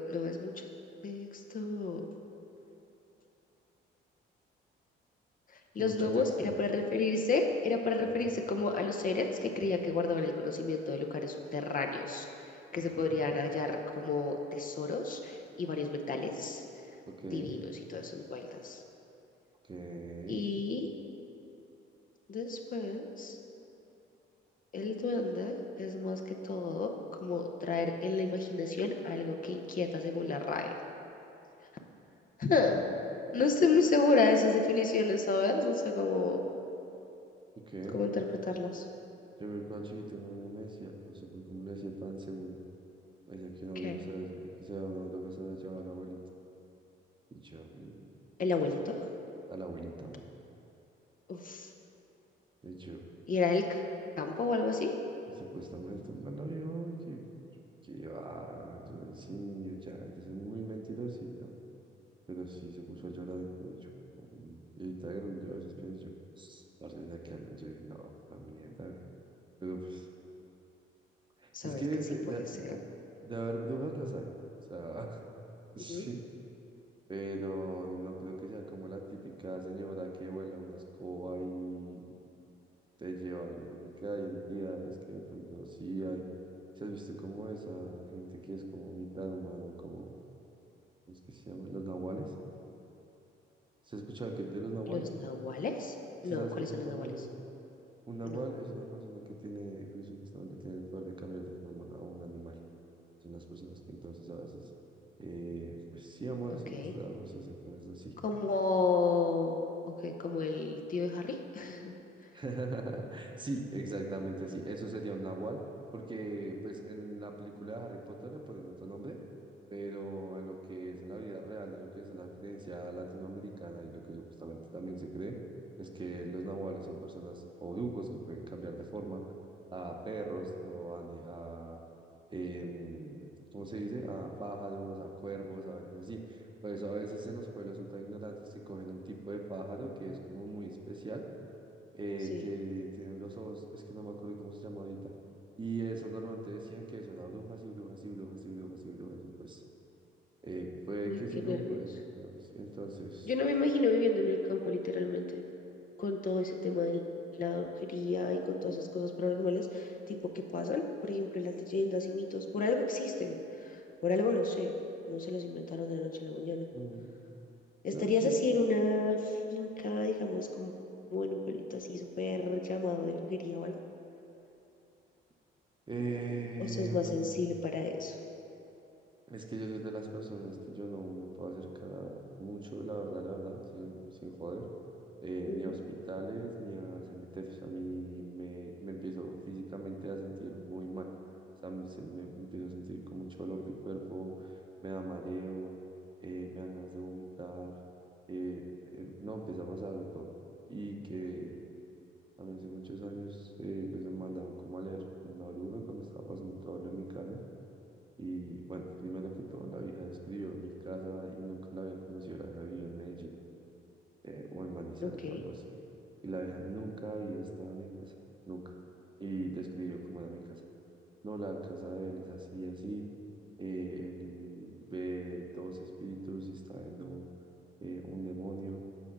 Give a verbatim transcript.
Lo ves mucho. Texto. Los lobos era para referirse, era para referirse como a los seres que creían que guardaban el conocimiento de lugares subterráneos, que se podrían hallar como tesoros y varios metales okay. divinos y todas esas vainas. Okay. Y después el duende es más que todo como traer en la imaginación algo que inquieta según la R A E. No estoy muy segura de esas definiciones, ¿sabes? No sé cómo, okay. cómo interpretarlas. Yo me imagino que me decía, no sé por qué me decía tan seguro. ¿Qué? O sea, una cosa de llevar al abuelito. ¿El abuelito? Al abuelito. Uf. De hecho. ¿Y era el campo o algo así? Supuestamente, cuando vio que, que iba, sí, ya, es muy mentirosita. Pero sí se puso a llorar mucho. Y también yo a veces pienso, parce, de aquí a yo no, la mierda. Pero pues. Sabes es que, que sí puede ser. De haber dudas las hay. O sea, uh-huh. sí. Pero no creo que sea como la típica señora que vuela una escoba y te lleva. Que hay entidades que de pronto sí hay. ¿Se has visto como esa gente que es como mitad humano, como. ¿Cómo es que se llama? ¿Los nahuales? ¿Se ha escuchado que de los nahuales? ¿Los nahuales? No, ¿cuáles son los nahuales? Un nahual es una persona que tiene, que supuestamente tiene el poder de cambiar de forma a un animal. Son las personas que entonces a veces, eh, pues sí, vamos a okay. hacer así. Como, okay, como el tío de Harry. Sí, exactamente así. Eso sería un nahual, porque pues en la película de Harry Potter le ponen otro nombre. Pero en lo que es la vida real, en lo que es la creencia latinoamericana y lo que supuestamente también se cree, es que los nahuales son personas o brujos que pueden cambiar de forma a perros o a, a eh, ¿cómo se dice? A pájaros, a cuervos, a veces así. Por eso a veces en los pueblos ultra ignorantes se cogen un tipo de pájaro que es como muy especial, eh, sí. que tiene los ojos, es que no me acuerdo cómo se llama ahorita. Y eso normalmente decían que eso era brujas y brujas y brujas y brujas y brujas. Eh, puede que sí, pues, entonces... Yo no me imagino viviendo en el campo literalmente, con todo ese tema de la brujería y con todas esas cosas paranormales, tipo que pasan, por ejemplo, las leyendas y mitos, por algo existen, por algo no sé, no se los inventaron de la noche a la mañana. Mm. ¿Estarías así en una finca, digamos, como en un pueblito así súper llamado de brujería o algo? Eh... ¿O sos más sensible para eso? Es que yo soy de las personas que yo no me puedo acercar a mucho, la verdad, la verdad, sin, sin joder, eh, ni a hospitales, ni a cementerios. A mí me, me empiezo físicamente a sentir muy mal, o sea, me, me empiezo a sentir con mucho dolor de cuerpo, me da mareo, eh, me da ganas de vomitar, eh, eh, no, empieza a pasar de todo. Y que a mí hace muchos años eh, pues me mandaron como a leer una oruga cuando estaba pasando todo en mi casa. Y bueno, primero que todo, la vieja describió mi casa y nunca la había conocido, la había vivido en Medellín, eh, o en Manizales, okay. o algo así. Y la vieja nunca había estado en mi casa, nunca. Y describió cómo era mi casa. No, la casa de él es así, así, eh, ve dos espíritus y está viendo eh, un demonio,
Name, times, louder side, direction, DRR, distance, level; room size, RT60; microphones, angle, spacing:
voice 1, 0.1-0.5 1.0-2.0 5.7-12.3 12.7-16.6 17.3-18.8 20.3-20.9 22.3-23.4 24.7-26.9 27.2-30.7 32.4-32.8 33.3-36.5 37.9-38.8 43.8-44.0 48.4-48.9 51.3-51.7 53.3-53.8 54.2-54.9 71.5-71.8 72.7-72.8 75.9-76.1 94.9-96.0 96.2-97.1 98.3-98.4 106.7-106.9 108.2-109.6 110.0-111.9 142.3-142.4 151.1-151.2 151.5-151.8 153.3-155.4 156.0-157.0 157.4-163.8 164.0-164.7 165.1-166.7 167.8-170.7 171.1-173.7 176.6-178.2 185.5-185.8 215.0-215.4, left 3 dB, 45° left, 4 dB, 0.7 m, -31 dB
voice 2, 5.8-6.5 8.0-8.3 12.7-13.1 17.1-17.5 19.7-20.4 33.3-33.8 37.7-38.0 39.4-42.6 43.3-46.2 47.3-48.1 49.5-50.2 52.6-53.0 55.3-57.2 57.8-61.5 62.3-63.8 64.2-66.1 66.4-69.0 69.6-70.1 71.4-72.6 73.2-74.3 74.7-75.2 75.7-76.2 77.1-82.0 83.0-86.3 86.8-90.1 91.1-92.3 93.9-95.1 96.2-97.3 98.1-102.5 103.2-104.7 105.2-108.1 112.3-115.6 115.9-119.2 119.7-125.4 125.8-129.2 129.7-131.8 132.3-133.3 133.5-141.2 141.9-145.1 145.6-149.6 150.4-151.9 152.2-153.3 166.7-167.1 167.9-168.3 175.9-177.4 179.3-184.7 185.2-191.1 191.6-195.7 196.2-197.7 198.3-200.3 200.7-201.5 202.4-207.4 208.2-213.3 214.2-215.6 216.2-218.1 218.5-218.7 219.2-220.6 221.2-223.0 223.6-227.3 227.8-228.8, right 2 dB, 25° right, 2 dB, 0.8 m, -41 dB
7.2 x 4.9 x 6.0 m, 2.8 s
cardioid pair, 90°, 20 cm